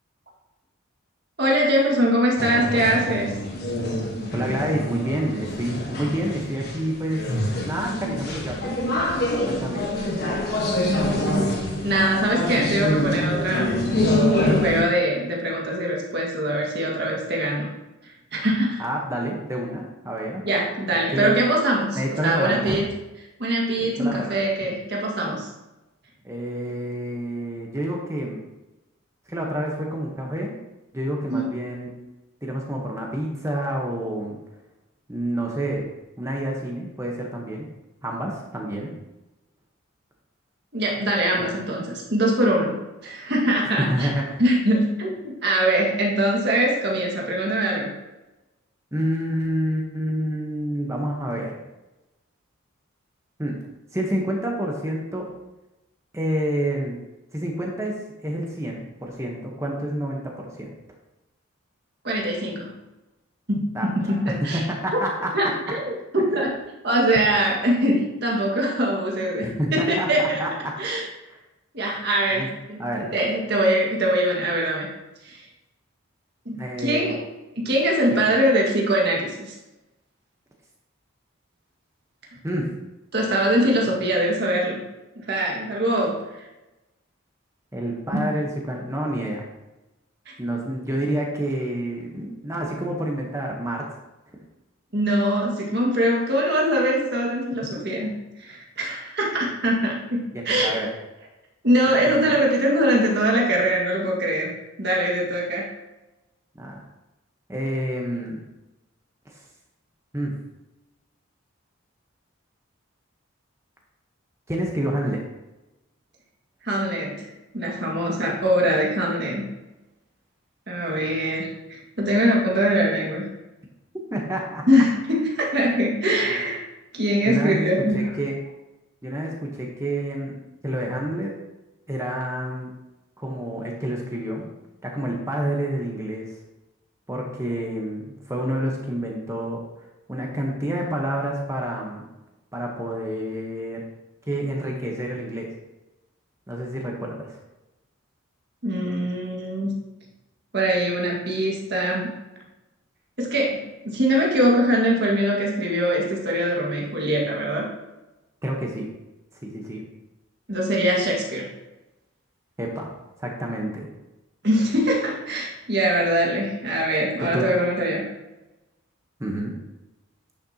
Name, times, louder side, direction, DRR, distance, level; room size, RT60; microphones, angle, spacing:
voice 1, 1.4-3.3 11.8-13.7 14.3-17.7 18.3-18.8 20.4-22.9 23.4-25.5 31.3-31.4 40.7-42.7 43.0-44.1 44.4-47.9 62.0-62.7 63.5-64.6 65.3-66.5 66.8-70.4 70.8-71.1 71.7-72.8 73.1-74.9 75.2-75.4 76.5-77.2 77.6-79.5 83.1-84.8 85.2-86.1 88.1-88.2 94.9-98.1 98.4-100.8 101.6-104.5 104.8-105.7 116.6-117.3 117.5-119.4 120.7-123.3 124.7-126.6 126.9-128.1 148.6-149.7 150.5-152.1 153.2-157.7 160.5-161.5 164.4-168.0, right 1 dB, 50° right, -2 dB, 1.9 m, -22 dB
sound 1, 2.4-14.8, left 1 dB, 50° left, 1.4 m, -25 dB
voice 2, 4.3-7.3 7.6-8.7 9.5-9.9 18.8-20.4 20.9-21.3 21.9-22.8 23.8-24.4 26.2-28.4 29.3-30.5 30.9-31.9 32.4-34.4 35.1-35.9 36.2-37.7 38.0-38.9 43.6-44.4 48.9-51.6 53.4-53.6 53.9-55.3 56.1-57.0 57.3-57.9 58.2-60.8 63.7-63.9 64.3-65.3 69.4-70.8 71.3-71.4 72.3-72.5 72.8-73.1 76.6-77.1 78.1-78.2 82.4-82.7 87.7-89.4 90.4-93.9 97.7-97.8 100.3-100.9 102.1-102.2 106.5-106.8 107.5-108.4 109.3-109.4 110.1-110.3 114.5-115.2 124.1-124.6 127.2-128.3 129.0-130.4 130.6-131.3 131.9-132.7 133.2-134.5 134.8-136.3 137.1-139.6 140.1-142.0 142.5-143.8 144.3-145.5 146.5-147.4 158.4-158.9 159.4-159.8 162.6-162.9 163.2-163.9 167.2-167.5 169.2-169.5, right 1 dB, 15° right, -1 dB, 1.0 m, -28 dB
10.0 x 6.7 x 2.9 m, 1.0 s
head